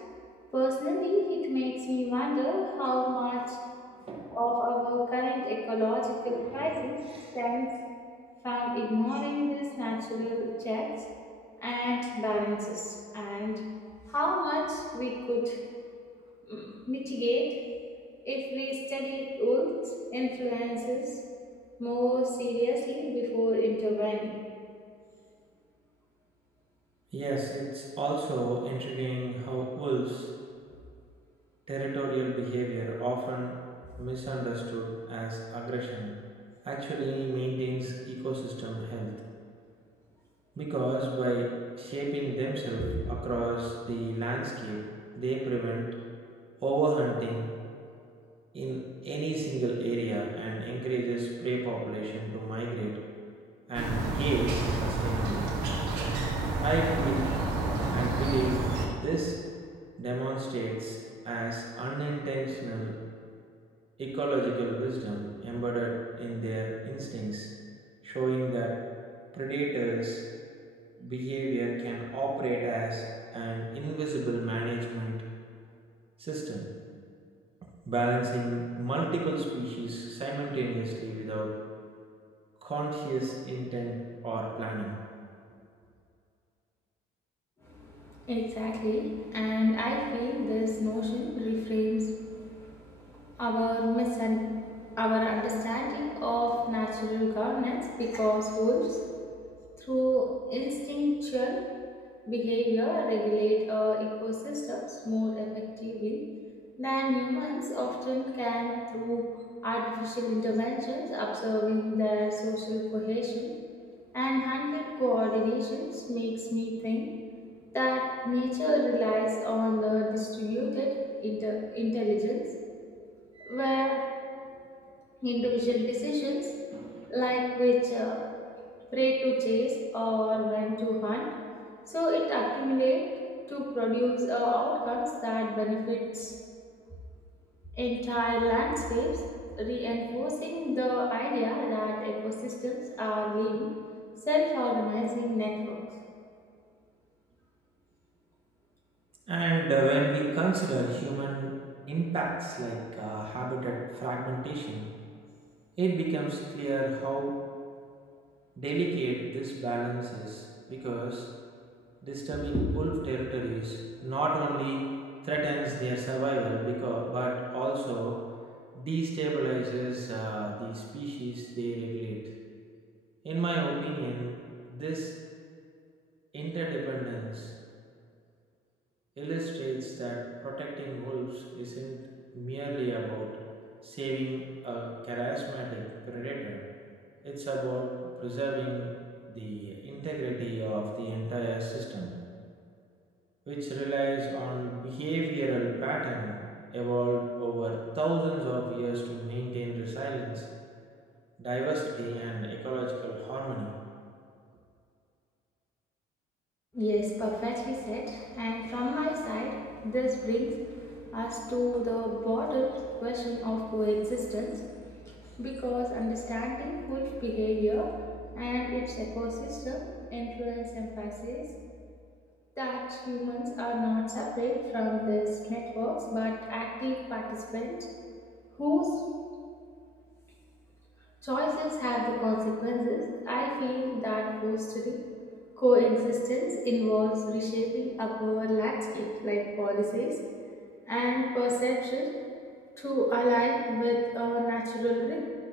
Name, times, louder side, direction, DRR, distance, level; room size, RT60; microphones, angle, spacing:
voice 1, 0.5-3.6 4.3-6.9 7.3-7.7 8.4-10.9 11.6-13.6 14.1-15.6 16.5-17.6 18.2-21.1 21.8-24.3 42.8-43.0 87.6-99.2 99.8-101.6 102.3-106.2 106.8-109.2 109.6-113.5 114.1-117.1 117.7-121.0 121.2-122.4 123.4-124.0 125.2-126.5 127.1-128.2 128.9-131.3 131.9-133.1 133.5-136.3 137.8-139.2 139.6-143.7 144.3-145.8 162.5-162.6 206.7-221.5 222.6-227.9 228.6-229.0 231.2-235.0 235.6-240.1 240.9-242.1 242.8-245.2, equal, 15° left, -3 dB, 1.6 m, -29 dB
voice 2, 6.3-7.4 9.1-9.2 27.1-30.3 31.7-33.6 34.0-36.2 36.6-39.2 40.6-41.5 41.8-45.9 46.6-47.5 48.5-53.1 53.7-55.5 56.6-57.2 57.9-58.7 59.0-59.4 60.0-61.0 61.2-63.0 64.0-67.5 68.0-68.8 69.3-70.2 71.0-73.1 73.3-75.2 76.2-76.7 77.9-81.6 82.6-85.0 123.3-123.9 125.4-125.5 126.7-127.1 149.3-151.5 151.9-154.9 155.8-157.4 158.6-161.3 162.0-164.9 165.2-168.2 168.7-172.2 173.2-174.4 174.7-175.1 176.3-177.5 179.2-182.0 182.3-183.3 183.8-186.6 187.2-188.9 189.3-192.2 193.5-196.5 196.7-200.5 201.4-203.7, right 2 dB, 35° right, -2 dB, 1.1 m, -32 dB
sound 1, 53.7-58.9, right 2 dB, 90° right, 1.6 m, -30 dB
11.5 x 6.2 x 2.8 m, 2.4 s
cardioid pair, 110°, 17 cm